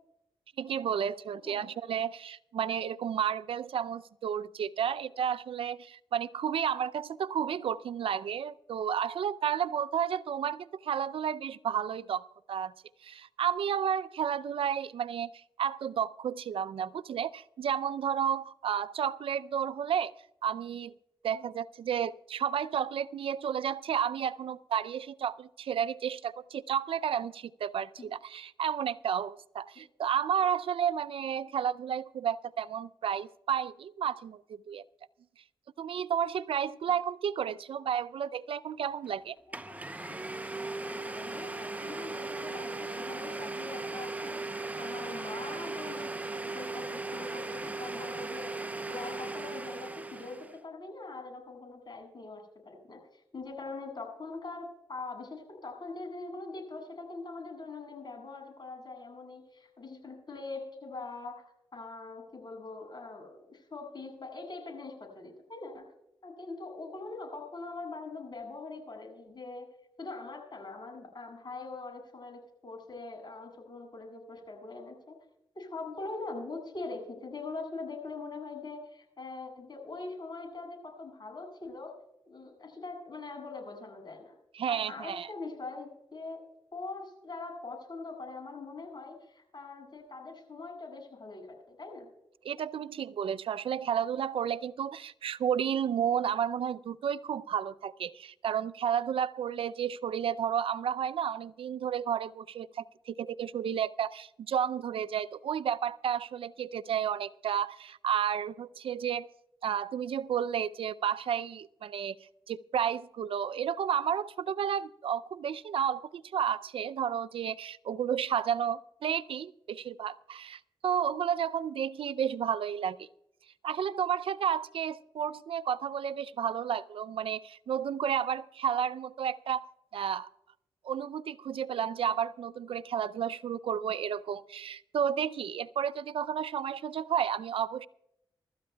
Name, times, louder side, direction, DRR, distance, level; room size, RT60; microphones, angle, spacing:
voice 1, 0.6-12.7 13.0-20.1 20.4-20.9 21.2-34.8 35.8-39.4 84.5-85.3 92.4-109.3 109.6-112.1 112.5-123.1 123.6-130.3 130.8-137.9, right 8 dB, 75° right, 17 dB, 0.4 m, -32 dB
Domestic sounds home sounds, 39.0-39.1 39.5-50.6, right 3 dB, 15° right, 0.7 m, -38 dB
voice 2, 40.8-61.4 61.7-65.8 66.2-69.7 70.0-75.2 75.5-82.0 82.2-84.4 84.7-86.4 86.7-92.1, left 3 dB, 55° left, 3 dB, 6.6 m, -43 dB
24.0 x 13.5 x 2.3 m, 0.84 s
cardioid pair, 60°, 9 cm